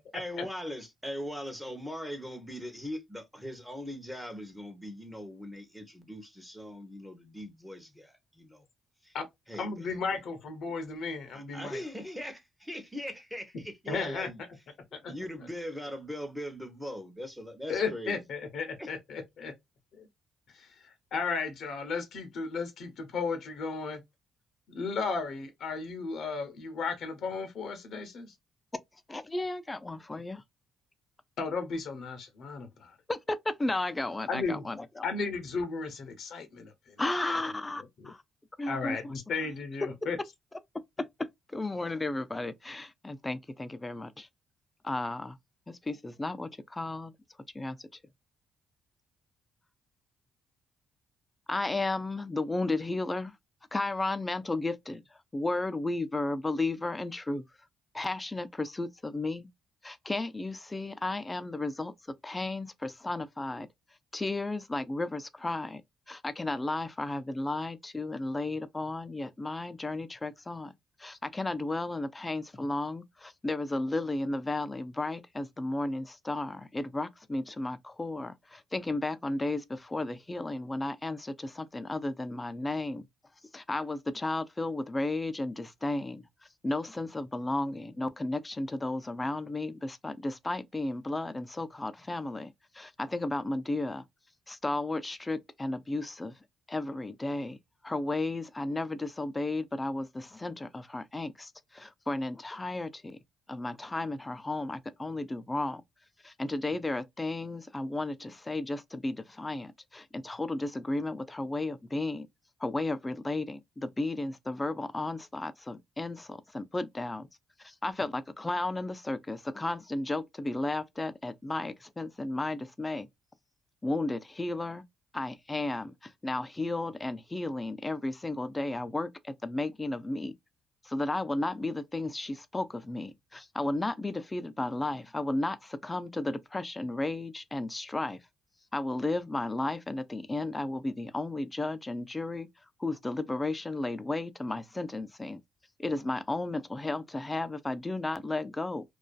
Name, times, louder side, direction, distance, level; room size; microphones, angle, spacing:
voice 1, 0.1-8.6 9.0-9.2 9.5-10.2 11.3-14.4 15.1-18.2 18.8-18.9, equal, 5° right, 0.8 m, -40 dB
voice 2, 9.6-11.8 13.9-14.3 14.9-15.1 17.7-19.5 20.0-20.1 20.5-24.0 24.7-28.3 31.4-32.9 34.3-34.7 35.0-37.0 38.0-38.1 38.7-40.2, left 4 dB, 65° left, 0.6 m, -34 dB
voice 3, 29.1-30.4 33.1-35.0 37.0-38.2 38.6-39.1 41.0-44.3 44.8-45.4 45.7-47.1 47.5-47.9 51.5-53.4 53.7-55.0 55.3-57.4 57.9-59.5 59.8-61.9 62.2-63.7 64.1-65.8 66.1-70.7 71.0-83.1 83.5-86.2 86.6-94.0 94.5-96.4 96.7-97.6 97.8-103.2 103.5-105.8 106.2-112.3 112.6-117.3 117.6-123.1 123.8-124.8 125.1-130.3 130.8-138.2 138.7-142.5 142.8-145.4 145.8-148.8, left 2 dB, 15° left, 0.3 m, -34 dB
2.4 x 2.3 x 2.2 m
cardioid pair, 90°, 0 cm